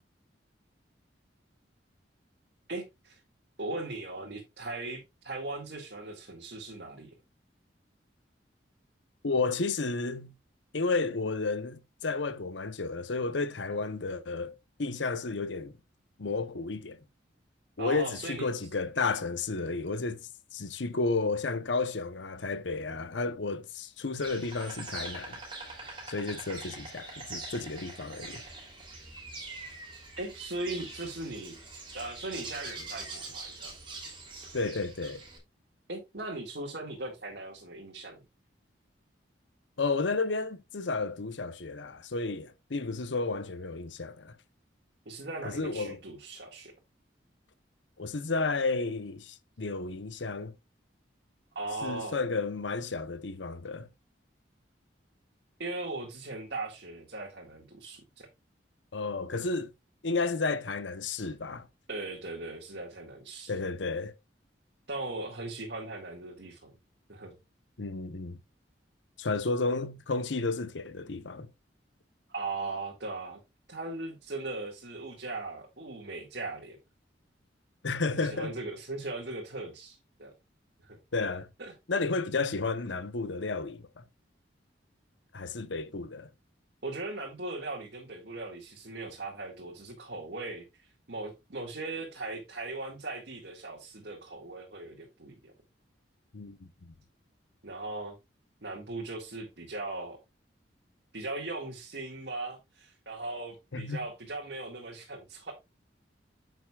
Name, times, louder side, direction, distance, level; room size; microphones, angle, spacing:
voice 1, 2.7-3.2 3.6-7.1 17.8-18.5 30.2-31.6 31.9-33.7 35.9-38.2 45.1-46.7 51.6-52.2 55.6-58.3 61.9-63.5 64.9-66.8 67.1-67.3 72.3-73.4 73.7-76.8 78.2-80.3 80.8-81.0 81.6-81.7 86.8-95.5 97.6-98.2 98.6-100.2 101.1-105.5, right 2 dB, 65° right, 2.1 m, -39 dB
voice 2, 9.2-10.3 10.7-14.5 14.8-15.8 16.2-17.0 17.8-25.4 26.1-28.4 34.5-35.2 39.8-44.4 45.4-46.0 48.0-50.5 51.8-53.9 58.9-59.7 60.0-61.7 63.5-64.1 67.8-68.4 69.2-71.5 77.8-78.5 81.1-81.5 81.9-84.0 85.3-86.3 96.3-96.9 103.7-104.0, left 3 dB, 85° left, 0.9 m, -32 dB
Insect, 24.2-35.4, right 3 dB, 30° right, 3.2 m, -43 dB
9.5 x 7.9 x 2.4 m
head